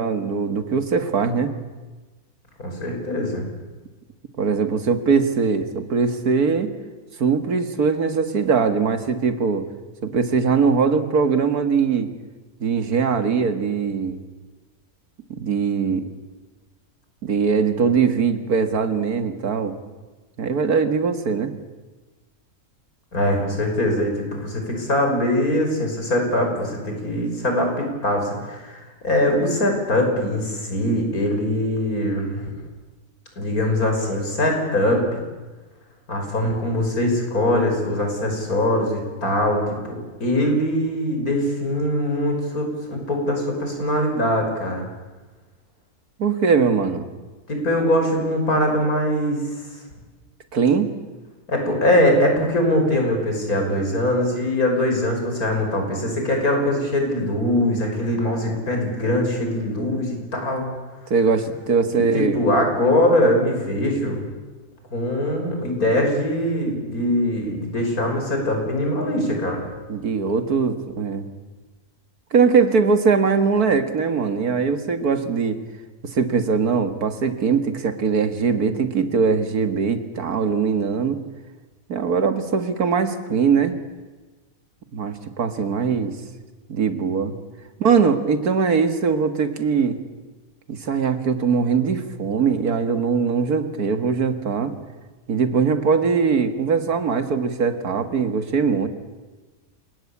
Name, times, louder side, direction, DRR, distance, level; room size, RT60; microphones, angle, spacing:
voice 1, 0.0-1.5 4.4-6.7 7.2-9.7 10.0-12.1 12.6-14.2 15.3-16.1 17.2-19.8 20.4-21.5 46.2-47.1 50.5-50.9 61.1-62.4 69.9-71.3 72.3-75.6 76.0-81.2 81.9-83.7 84.9-86.2 86.7-87.3 87.8-90.0 90.7-94.7 95.3-98.9, right 5 dB, 85° right, 9 dB, 2.2 m, -21 dB
voice 2, 2.6-3.5 23.1-32.4 33.4-35.2 36.1-44.9 47.5-49.4 51.5-60.7 61.9-64.3 64.9-69.6, left 1 dB, 75° left, 3 dB, 6.1 m, -22 dB
28.5 x 18.5 x 8.5 m, 1.3 s
omnidirectional pair, 1.6 m